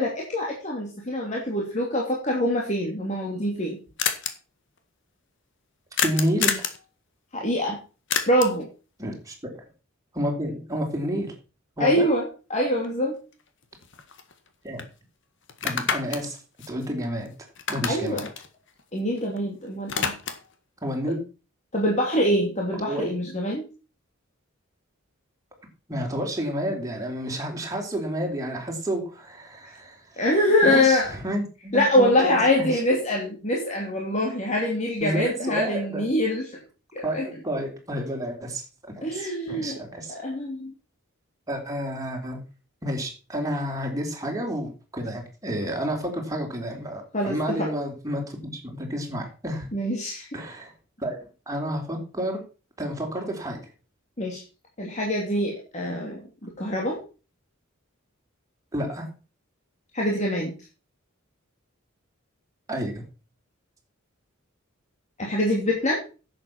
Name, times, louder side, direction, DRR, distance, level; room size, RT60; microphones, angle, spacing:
voice 1, 0.0-3.8 7.3-7.8 8.2-8.7 11.8-13.2 17.9-18.3 18.9-20.1 21.7-23.6 30.2-31.1 31.7-36.4 36.9-37.2 39.0-39.8 40.1-40.7 47.1-47.7 49.7-50.3 54.2-54.4 54.8-57.0 59.9-60.5 65.2-66.0, left 1 dB, 35° left, -1 dB, 2.7 m, -24 dB
sound 1, 3.0-3.1 3.3-3.4 3.6-3.7 4.0-4.3 6.0-6.8 8.1-8.6 12.8-12.9 13.3-14.5 14.8-14.9 15.5-17.3 17.5-19.4 19.7-20.5, left 7 dB, 60° left, 1.7 m, -29 dB
voice 2, 6.0-6.6 9.0-9.3 10.1-11.3 11.8-12.1 14.6-14.8 15.6-16.4 16.7-17.3 17.7-18.2 20.8-21.2 22.9-23.1 25.9-30.0 30.6-32.8 35.0-36.1 37.0-40.1 41.5-42.4 42.8-49.7 50.3-50.7 51.0-51.2 51.5-52.4 52.8-53.6 58.7-59.1 62.7-63.0, equal, 15° right, 1 dB, 3.6 m, -30 dB
11.0 x 8.1 x 5.9 m, 0.34 s
head